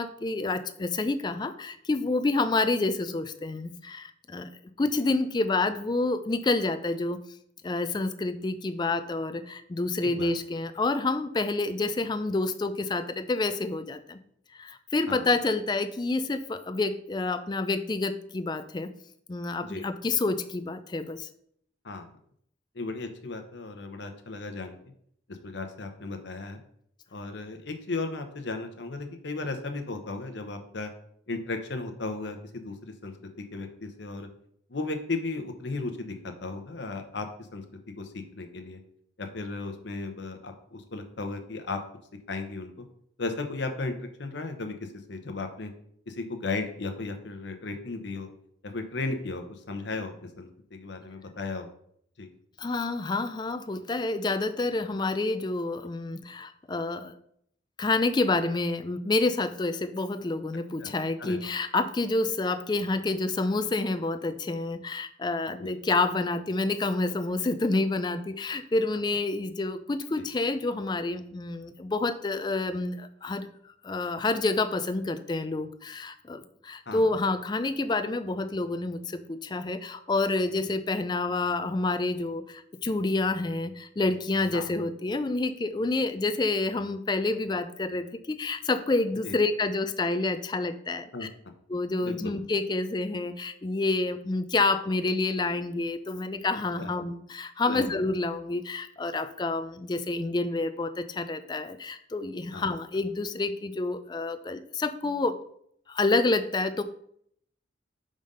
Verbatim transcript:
कि अच सही कहा कि वो भी हमारे जैसे सोचते हैं। अ, कुछ दिन के बाद वो निकल जाता है जो अ, संस्कृति की बात और दूसरे ठीक देश बात है। के हैं और हम पहले जैसे हम दोस्तों के साथ रहते वैसे हो जाता है। फिर पता हाँ। चलता है कि ये सिर्फ़ व्यक अ, अपना व्यक्तिगत की बात है। अ, आप जी। आपकी सोच की बात है बस। हाँ, हाँ। ये बड़ी अच्छी बात है और बड़ा अच्छा लगा जान के, जिस प्रकार से आपने बताया है। और एक चीज़ और मैं आपसे जानना चाहूँगा, देखिए कई बार ऐसा भी तो होता होगा जब आपका इंटरेक्शन होता होगा किसी दूसरी संस्कृति के व्यक्ति से और वो व्यक्ति भी उतनी ही रुचि दिखाता होगा अ, आपकी संस्कृति को सीखने के लिए या फिर उसमें ब आप उसको लगता होगा कि आप कुछ सिखाएँगी उनको। तो ऐसा कोई आपका इंटरेक्शन रहा है कभी किसी से जब आपने किसी को गाइड किया हो या फिर ट्रेनिंग दी हो या फिर ट्रेन किया हो, कुछ समझाया हो अपनी संस्कृति के बारे में बताया हो? जी। हाँ, हाँ, हाँ, होता है। ज़्यादातर हमारे जो उम, अ, खाने के बारे में मेरे साथ तो ऐसे बहुत लोगों ने अच्छा, पूछा है अरे कि वाह! आपके जो स आपके यहाँ के जो समोसे हैं बहुत अच्छे हैं। अ, जी। द क्या बनाती? मैंने कहा मैं समोसे तो नहीं बनाती। फिर हाँ, हाँ। उन्हें जो जी। कुछ-कुछ है जो हमारे उम, बहुत अम, हर अ, हर जगह पसंद करते हैं लोग। अ, हाँ, तो हाँ। हाँ, खाने के बारे में बहुत लोगों ने मुझसे पूछा है और जैसे पहनावा हमारे जो चूड़ियाँ हैं, लड़कियाँ हाँ, जैसे होती हैं, उन्हें के उन्हें जैसे हम पहले भी बात कर रहे थे कि सबको जी। एक-दूसरे का जो स्टाइल है अच्छा लगता है। हाँ, हाँ। वो जो बिल्कुल। झुमके कैसे हैं, ये उम, क्या आप मेरे लिए लाएँगे? तो मैंने कहा हाँ, अच्छा, हम हाँ, मैं अरे वाह! ज़रूर लाऊँगी और आपका अम, जैसे इंडियन वियर बहुत अच्छा रहता है। तो ये हाँ, हाँ, एक-दूसरे की जो अ, कल सबको अलग लगता है तो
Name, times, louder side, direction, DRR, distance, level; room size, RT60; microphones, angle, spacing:
voice 1, 0.0-4.5 4.8-7.2 7.6-14.2 14.5-18.9 19.3-21.3 52.6-57.1 57.8-73.5 73.8-91.3 91.7-105.4 105.9-106.8, left 3 dB, 25° left, 10 dB, 0.4 m, -28 dB
voice 2, 10.0-10.3 15.1-15.2 19.6-19.8 21.8-22.1 22.7-24.8 25.3-26.6 27.1-30.9 31.3-34.3 34.7-37.3 37.5-37.6 38.0-38.8 39.2-41.8 42.3-42.7 43.2-45.7 46.1-48.3 48.6-51.7 52.2-52.3 60.8-60.9 61.2-61.5 65.6-65.7 70.2-70.3 76.9-77.0 84.5-84.6 89.2-89.3 91.1-91.3 92.0-92.3 96.8-96.9 97.6-98.0 102.5-102.7, left 3 dB, 70° left, 6 dB, 0.8 m, -35 dB
5.1 x 3.8 x 5.3 m, 0.68 s
head